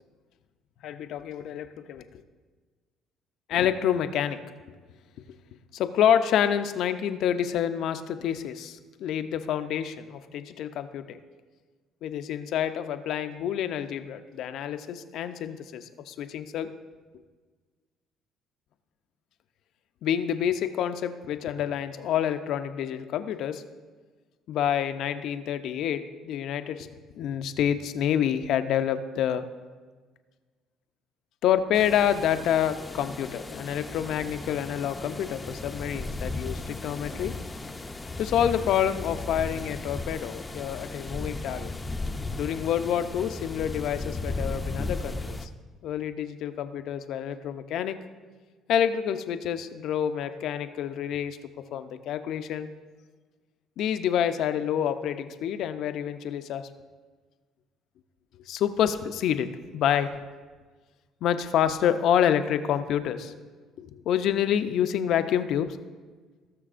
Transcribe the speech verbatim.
I'll be talking about electrochemical. Electromechanic. So, Claude Shannon's nineteen thirty-seven master thesis laid the foundation of digital computing with his insight of applying Boolean algebra to the analysis and synthesis of switching circuits, being the basic concept which underlines all electronic digital computers. By nineteen thirty-eight, the United States Navy had developed the Torpeda Data Computer, an electromagnetic analog computer for submarines that used trigonometry to solve the problem of firing a torpedo uh, at a moving target. During World War two, similar devices were developed in other countries. Early digital computers were electromechanic. Electrical switches drove mechanical relays to perform the calculation. These devices had a low operating speed and were eventually sus- superseded by much faster all electric computers. Originally using vacuum tubes,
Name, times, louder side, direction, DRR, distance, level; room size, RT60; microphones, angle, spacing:
voice 1, 0.8-2.1 3.5-4.4 5.7-11.2 12.0-16.7 20.0-23.6 24.5-26.9 27.2-29.5 31.4-37.3 38.2-41.7 42.4-45.5 45.8-48.0 48.7-51.4 51.7-52.7 53.8-56.7 58.5-60.1 61.2-63.3 63.8-65.8, left 9 dB, 70° left, 10 dB, 0.6 m, -28 dB
windy spring in the woods - front, 31.7-45.5, left 2 dB, 20° left, 0.6 m, -36 dB
18.0 x 6.4 x 2.5 m, 1.4 s
cardioid pair, 90°, 0 cm